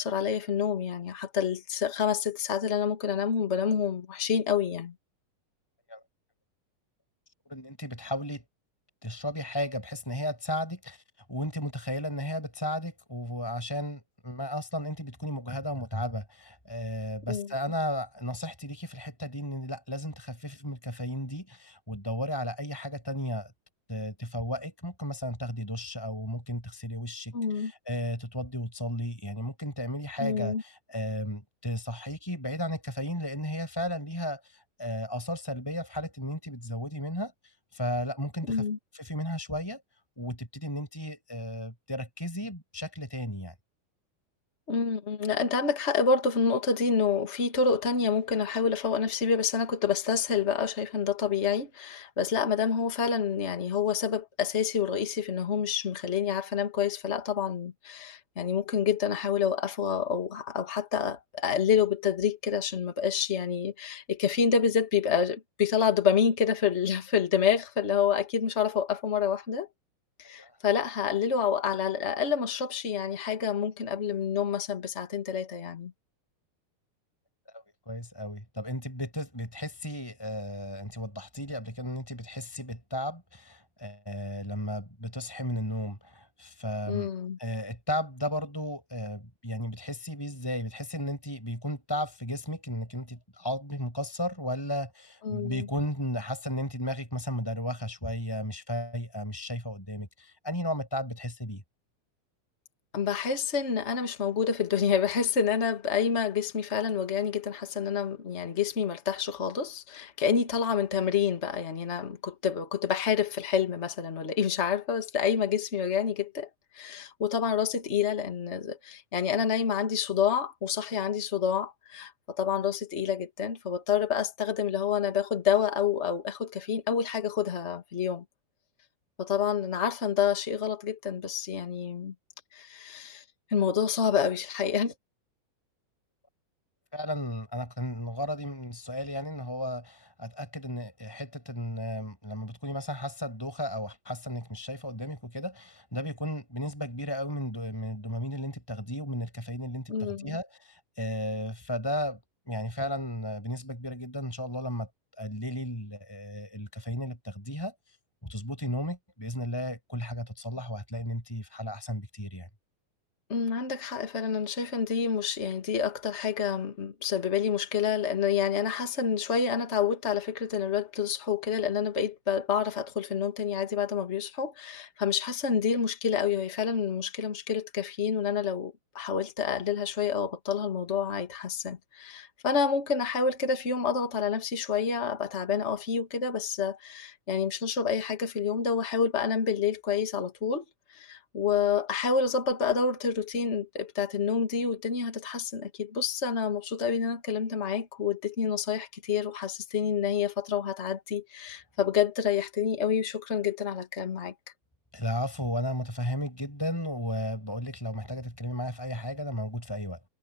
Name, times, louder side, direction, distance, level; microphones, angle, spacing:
voice 1, 0.0-4.9 17.3-17.5 27.3-27.7 30.2-30.6 38.5-38.8 44.7-69.7 70.2-75.9 86.9-87.4 95.2-95.7 102.9-116.5 116.7-128.2 129.2-132.1 132.5-133.2 133.5-134.9 149.9-150.4 163.3-190.6 190.9-204.3, left 7 dB, 25° left, 1.8 m, -28 dB
voice 2, 7.5-8.4 9.0-11.0 11.3-23.5 23.9-38.6 38.9-39.8 40.2-43.5 70.3-70.5 77.5-87.1 87.4-101.6 136.9-152.2 152.5-154.9 155.2-157.7 158.2-162.5 204.9-210.0, equal, 5° left, 7.6 m, -34 dB
omnidirectional pair, 3.9 m